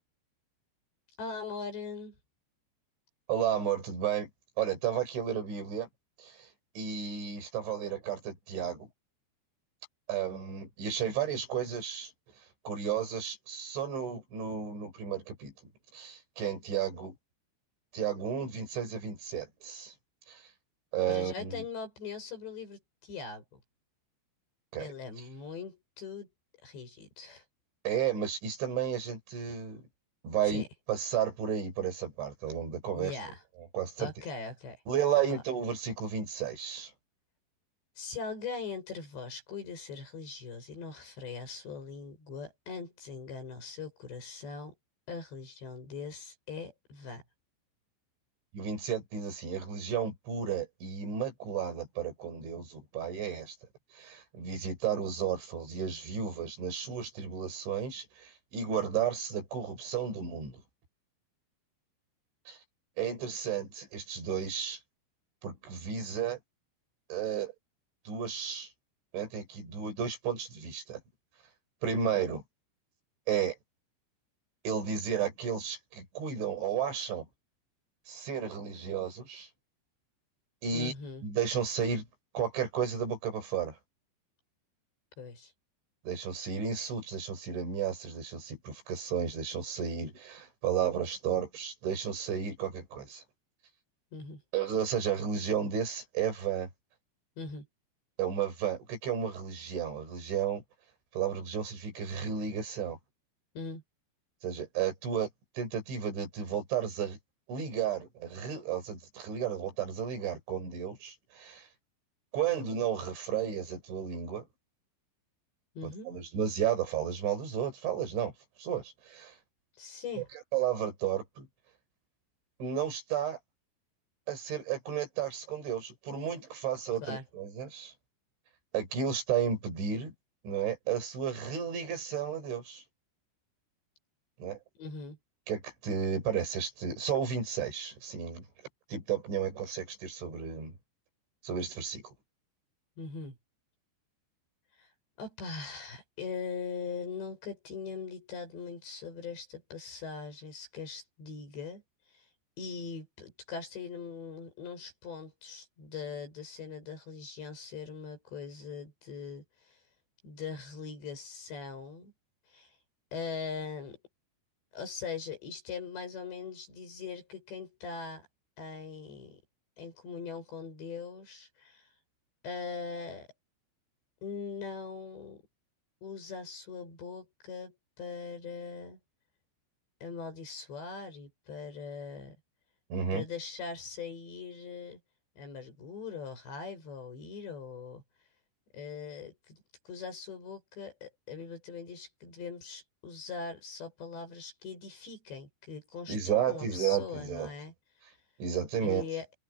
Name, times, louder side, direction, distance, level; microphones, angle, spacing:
voice 1, 1.2-2.1 21.1-23.6 24.8-26.3 26.6-27.4 30.4-30.7 32.9-33.4 34.0-34.8 35.1-35.4 38.0-44.7 45.1-47.2 80.7-81.2 85.2-85.5 94.1-94.4 97.4-97.7 103.5-103.8 115.8-116.1 119.8-120.3 127.0-127.2 134.8-135.2 143.0-143.4 144.8-144.9 145.2-151.8 152.1-152.2 152.6-159.8 160.2-162.1 162.5-162.7 163.1-164.0 164.7-168.2 168.6-169.4 169.8-171.9 172.4-173.3 174.2-175.4 176.0-179.0 180.0-182.3 183.1-185.0 185.4-188.0 188.7-197.7 198.8-199.3, left 5 dB, 65° left, 10.0 m, -41 dB
voice 2, 3.3-4.3 4.6-5.9 6.2-6.5 6.8-8.9 10.1-12.1 12.6-15.5 15.9-17.1 17.9-19.9 20.3-20.4 20.9-21.6 24.7-24.9 27.8-29.9 30.2-30.6 30.9-33.1 33.7-34.1 34.9-36.9 48.5-53.6 53.9-60.6 62.5-62.6 63.0-64.8 65.4-66.4 67.1-67.5 68.1-68.7 69.1-71.0 71.8-72.4 73.3-73.6 74.6-77.3 78.1-79.5 80.6-80.9 81.2-82.1 82.3-83.8 86.0-93.2 94.5-96.7 98.2-100.6 101.1-103.0 104.4-105.3 105.5-107.2 107.5-111.7 112.3-114.5 115.8-118.3 118.6-119.3 120.5-121.5 122.6-123.4 124.3-127.9 128.7-130.1 130.4-132.8 134.4-134.6 135.5-138.4 138.9-140.7 141.4-142.1 182.9-183.2 196.1-197.5 198.4-199.0, right 8 dB, 75° right, 8.3 m, -33 dB
omnidirectional pair, 5.4 m